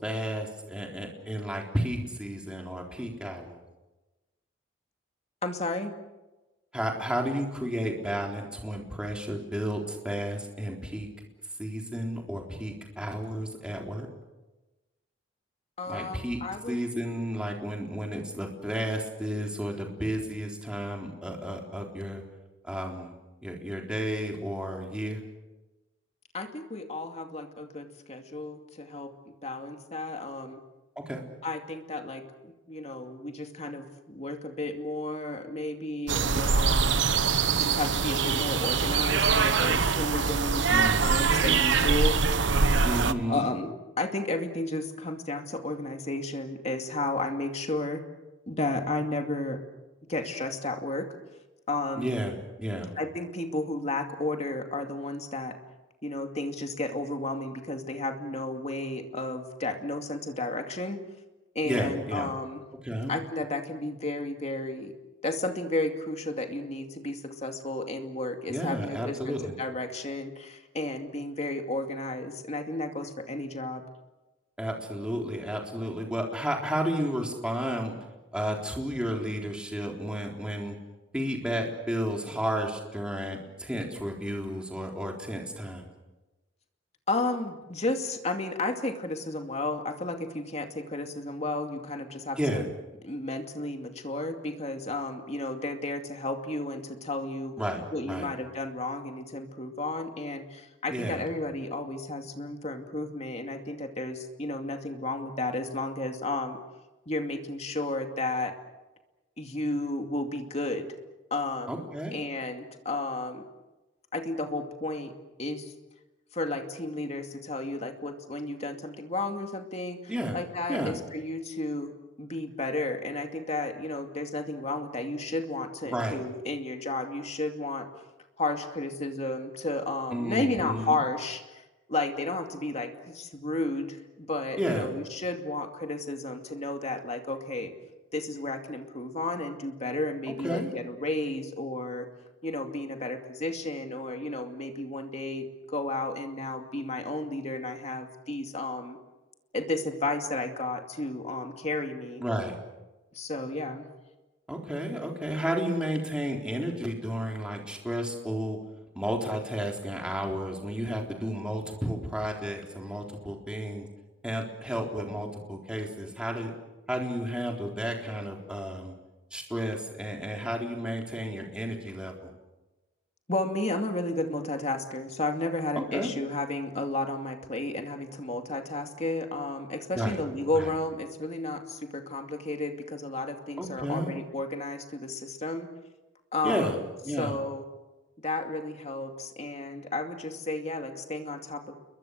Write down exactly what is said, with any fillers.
fast in, in like peak season or peak hours? I'm sorry? How, how do you create balance when pressure builds fast in peak season or peak hours at work? Like Um, peak I would season, like when when it's the fastest or the busiest time uh, uh, of your um your your day or year. I think we all have like a good schedule to help balance that. Um, Okay. I think that like, you know, we just kind of work a bit more maybe, or we just have to be a bit more organized when it comes to getting the work that we do. Mm-hmm. Um, I think everything just comes down to organization is how I make sure that I never get stressed at work. Um, Yeah, yeah. I think people who lack order are the ones that, you know, things just get overwhelming because they have no way of di- no sense of direction. Yeah, And yeah. um, Okay. I think that that can be very, very, that's something very crucial that you need to be successful in work is Yeah, having a good sense of absolutely. direction and being very organized. And I think that goes for any job. Absolutely, absolutely. Well, how how do you respond uh, to your leadership when when feedback feels harsh during tense reviews or or tense times? Um, just I mean, I take criticism well. I feel like if you can't take criticism well, you kind of just have Yeah, to mentally mature because um, you know, they're there to help you and to tell you right, what you right. might have done wrong and need to improve on. And I think that Yeah, everybody always has room for improvement. And I think that there's, you know, nothing wrong with that as long as um you're making sure that you will be good. Um okay. and um I think the whole point is for like team leaders to tell you like what's when you've done something wrong or something Yeah, like that yeah. is for you to be better. And I think that, you know, there's nothing wrong with that. You should want to Right. improve in your job. You should want harsh criticism to um maybe not Mhm. harsh, like they don't have to be like s- rude, but you know, Yeah, you should want criticism to know that like, okay, this is where I can improve on and do better and maybe like okay. get a raise or you know, be in a better position or, you know, maybe one day go out and now be my own leader and I have these um eh, this advice that I got to um carry me. Right. So yeah. Okay, okay. How do you maintain energy during like stressful multitasking hours when you have to do multiple projects and multiple things and help with multiple cases? How do how do you handle that kind of um stress and, and how do you maintain your energy level? Well, me, I'm a really good multitasker. So I've never had an Okay. issue having a lot on my plate and having to multitask it. Um, especially in Right, the legal right. realm, it's really not super complicated because a lot of things are Okay. already organized through the system. Yeah, Um, yeah. so that really helps. And I would just say, yeah, like staying on top of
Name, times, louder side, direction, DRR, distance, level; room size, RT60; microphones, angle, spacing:
voice 1, 0.0-3.6 6.7-11.1 11.6-14.1 15.9-16.4 16.7-22.2 22.6-23.1 23.4-25.2 31.0-31.2 40.7-41.2 42.8-43.4 52.0-52.9 61.7-62.3 62.8-63.1 68.5-69.5 74.6-77.9 78.3-80.8 81.1-85.8 92.4-92.7 97.6-98.3 100.9-101.2 111.7-112.2 120.1-120.4 120.7-121.0 125.9-126.2 130.1-131.0 134.6-134.9 140.4-140.7 152.2-152.5 154.5-158.6 159.0-163.9 164.2-166.5 166.9-168.9 169.3-172.3 175.8-176.1 180.0-180.7 183.6-184.2 186.4-186.8 187.0-187.4, equal, 5° right, 1 dB, 3.8 m, -32 dB
voice 2, 5.4-5.9 15.8-16.8 26.3-30.6 31.4-37.1 37.6-42.2 43.3-48.0 48.5-49.6 50.1-51.1 51.7-52.1 53.0-55.6 56.0-61.0 61.5-62.6 63.1-64.9 65.2-73.8 87.1-92.6 93.0-97.6 97.9-106.6 107.1-108.5 109.4-110.9 111.3-111.8 112.1-113.4 114.1-115.1 115.4-115.7 116.3-120.0 120.3-127.9 128.4-131.6 131.9-137.7 138.1-142.1 142.4-149.0 149.5-152.2 153.1-153.9 173.3-185.7 186.3-186.8 187.2-187.6 188.2-191.7, left 2 dB, 35° left, 5 dB, 2.4 m, -33 dB
sound 1, 36.1-43.1, right 5 dB, 70° right, 1.0 m, -24 dB
29.5 x 22.5 x 6.6 m, 1.1 s
head